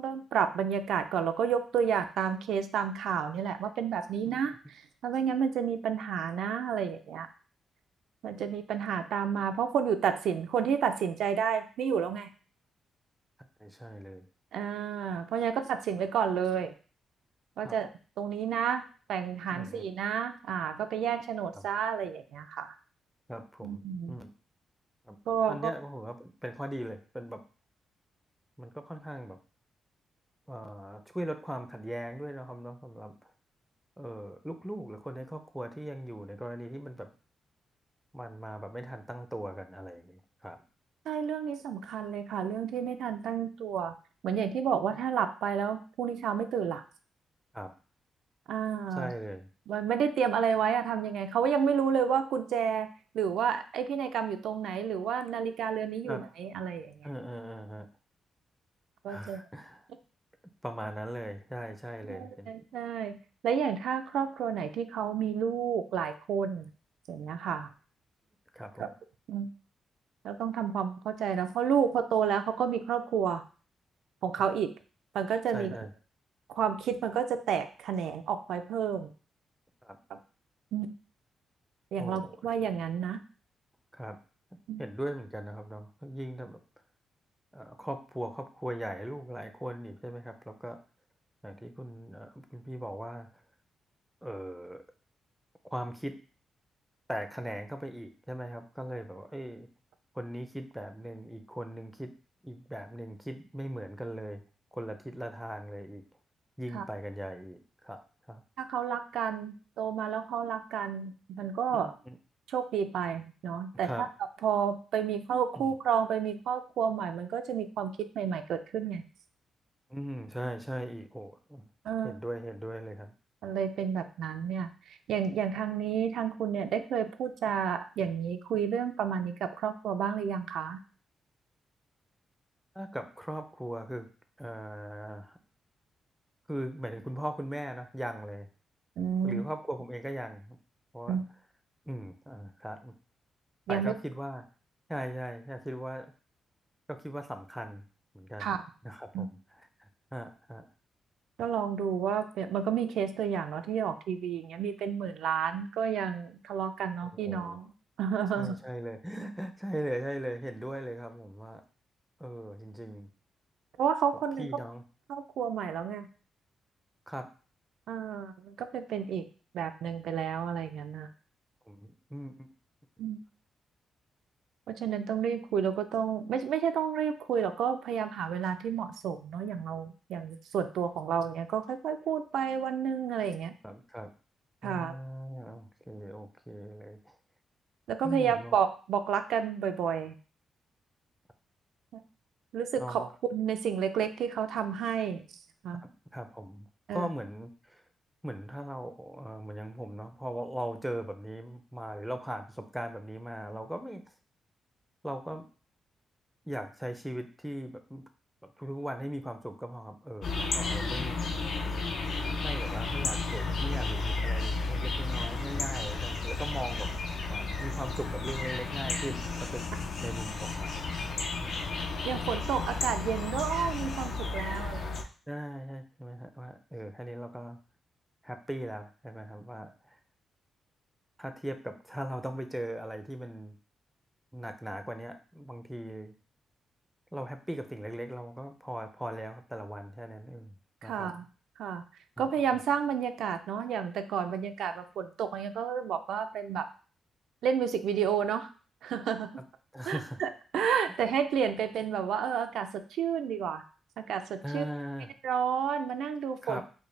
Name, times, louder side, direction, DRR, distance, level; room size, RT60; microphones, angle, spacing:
voice 1, 0.0-7.3 8.2-12.3 14.5-16.7 17.6-17.9 18.2-22.7 23.6-24.2 25.3-25.7 41.1-43.9 44.2-46.8 48.5-49.1 49.7-52.9 53.1-57.0 59.0-59.4 62.1-66.7 67.1-67.7 68.8-68.9 69.3-69.5 70.2-73.4 74.2-74.7 75.1-75.8 76.5-79.1 80.1-80.2 80.7-80.9 81.9-83.2 84.7-84.8 106.7-106.8 108.6-111.9 112.5-114.1 114.4-119.0 121.8-122.2 123.4-130.8 139.0-139.4 141.1-141.3 143.7-143.9 148.4-148.6 149.1-149.3 151.4-157.7 158.0-158.6 163.8-164.5 165.1-166.1 167.9-169.2 169.5-171.1 173.0-173.2 174.7-183.5 184.6-185.0 187.9-190.2 191.9-192.0 192.5-195.2 195.6-195.8 196.9-197.1 222.0-224.9 240.8-241.2 241.6-241.8 242.2-246.7 247.4-248.5 248.8-249.4 249.9-253.6 254.1-254.6 255.2-256.6, right 7 dB, 90° right, 8 dB, 0.3 m, -31 dB
voice 2, 13.6-14.3 17.6-17.7 19.5-19.8 23.3-24.3 25.1-25.2 25.5-27.4 28.6-29.4 30.5-33.3 34.0-37.1 38.1-40.6 47.5-47.7 48.9-49.5 56.0-56.2 57.0-57.9 59.1-59.8 60.6-62.5 68.5-68.9 74.4-74.5 75.5-75.9 79.8-80.0 82.0-82.3 83.9-84.2 84.8-86.6 87.5-90.8 91.4-93.3 94.2-94.8 95.7-96.2 97.1-99.7 100.1-102.1 102.4-104.4 104.7-106.0 106.6-108.0 108.3-108.4 111.7-112.2 113.8-114.1 115.5-115.7 119.9-121.7 122.0-123.1 132.8-134.1 134.4-135.4 136.5-138.5 139.2-140.6 140.9-141.2 141.9-142.9 143.7-144.5 144.9-146.1 146.9-147.8 148.1-148.5 148.8-149.4 149.8-150.7 157.2-157.6 158.3-161.6 162.2-163.1 164.4-164.8 167.1-167.3 171.7-172.5 183.6-184.1 184.6-187.2 188.0-188.6 192.8-193.0 195.8-197.8 198.2-204.0 205.0-205.4 206.5-208.0 208.4-211.2 212.4-216.9 217.3-219.7 220.0-220.7 221.3-221.7 225.3-227.6 228.2-230.0 231.2-233.5 234.3-236.2 237.1-240.5 240.8-241.1 242.2-242.6 249.7-250.2 250.9-251.0 254.4-255.1 256.4-256.6, right 1 dB, 5° right, 7 dB, 0.4 m, -39 dB
sound 1, 210.2-225.0, left 3 dB, 60° left, 0.5 m, -33 dB
5.0 x 2.1 x 3.2 m, 0.38 s
cardioid pair, 135°, 0 cm